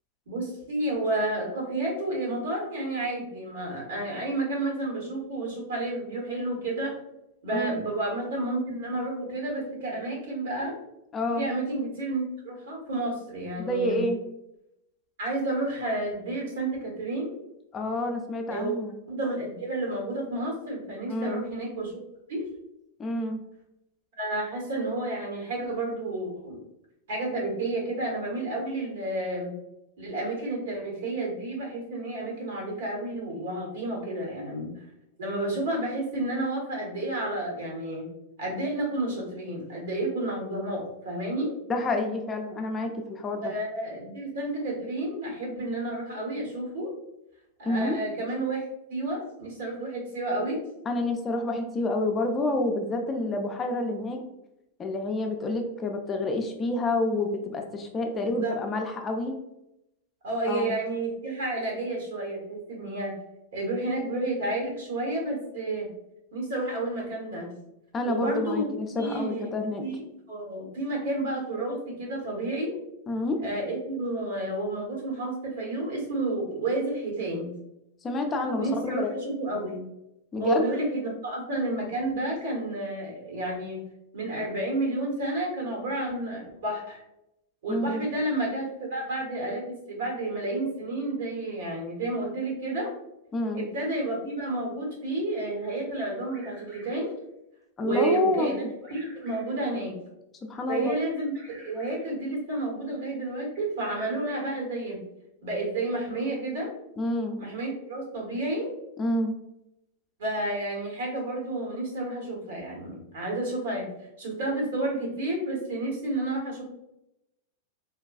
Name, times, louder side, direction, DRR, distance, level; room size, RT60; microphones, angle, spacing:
voice 1, 0.3-6.9 7.4-10.8 11.4-14.1 15.2-17.4 18.5-18.7 19.1-22.0 22.3-22.4 24.2-26.6 27.1-29.5 30.0-34.7 35.2-38.1 38.4-41.5 43.4-46.9 47.6-48.6 48.9-50.6 58.3-58.6 60.2-63.1 63.5-65.9 66.3-67.5 68.1-68.7 69.0-70.0 70.3-72.8 73.4-77.5 78.6-79.9 80.4-83.8 84.1-87.0 87.6-92.9 93.5-97.2 97.8-98.5 98.9-99.9 100.7-105.0 105.4-106.7 107.4-108.7 110.2-113.8 114.2-116.7, right 2 dB, 75° right, -1 dB, 1.3 m, -31 dB
voice 2, 11.1-11.5 13.6-14.2 17.7-18.9 21.1-21.4 23.0-23.4 41.7-43.5 47.6-48.0 50.9-54.2 54.8-59.3 60.5-60.7 67.9-69.9 73.1-73.4 78.0-79.1 80.3-80.7 87.7-88.1 93.3-93.6 97.8-98.5 100.5-100.9 107.0-107.4 109.0-109.3, left 2 dB, 25° left, 3 dB, 0.4 m, -28 dB
Bird vocalization bird call bird song, 96.0-97.2 98.5-99.7 101.1-102.2 103.5-104.7, right 1 dB, 50° right, 1.1 m, -53 dB
3.3 x 2.2 x 2.3 m, 0.87 s
hypercardioid pair, 110°, 0 cm